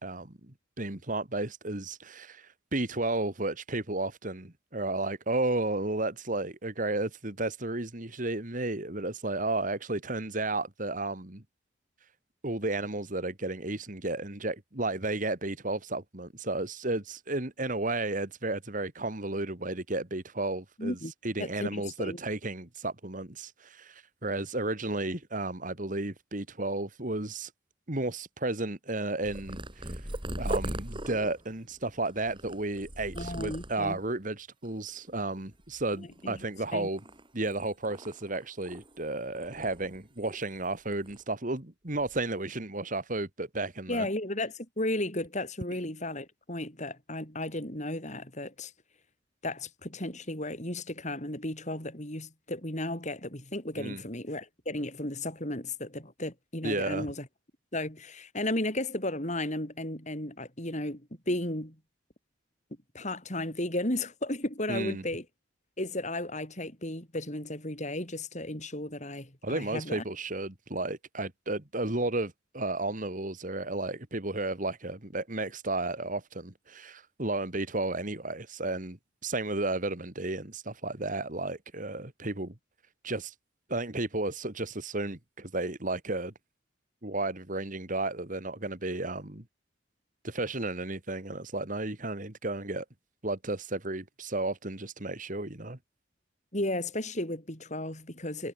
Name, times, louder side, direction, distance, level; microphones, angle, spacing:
voice 1, 0.0-11.4 12.4-21.0 21.2-27.5 27.9-29.9 30.4-37.0 37.3-44.1 53.8-54.0 56.6-57.1 64.7-65.0 69.4-82.6 83.0-83.3 83.7-86.3 87.0-89.4 90.2-92.8 93.2-95.8, right 2 dB, 40° right, 2.3 m, -33 dB
voice 2, 20.8-21.1 21.4-22.2 33.2-34.0 36.2-36.4 36.7-36.9 43.9-48.7 49.4-57.3 57.7-61.8 62.9-65.2 65.8-70.0 96.5-98.5, left 1 dB, 35° left, 7.1 m, -34 dB
Purr, 29.2-34.1 34.7-35.1 35.4-36.6 37.0-39.1 39.4-40.7 40.9-41.2 41.9-42.2, right 1 dB, 25° right, 6.3 m, -39 dB
head